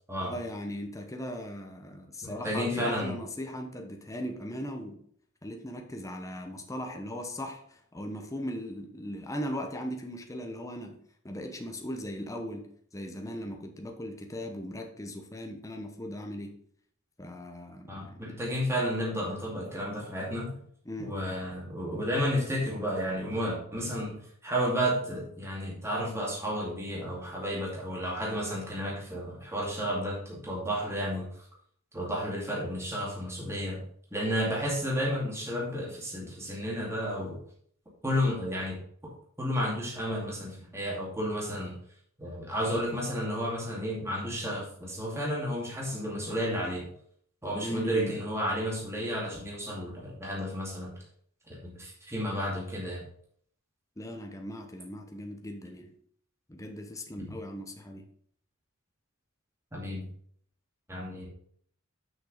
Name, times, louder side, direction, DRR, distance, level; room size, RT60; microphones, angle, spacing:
voice 1, 0.2-5.0 5.4-11.0 11.2-16.6 17.2-18.4 20.8-21.1 47.6-48.2 54.0-55.9 56.5-58.0, equal, 15° left, 3 dB, 0.9 m, -38 dB
voice 2, 2.2-3.1 17.9-20.6 21.0-31.3 31.9-33.8 34.1-37.4 38.0-38.8 39.4-41.7 42.2-46.9 47.4-50.9 51.5-53.0 57.2-57.3 59.7-60.1 60.9-61.3, equal, 15° right, -4 dB, 2.4 m, -32 dB
6.6 x 5.4 x 4.9 m, 0.62 s
head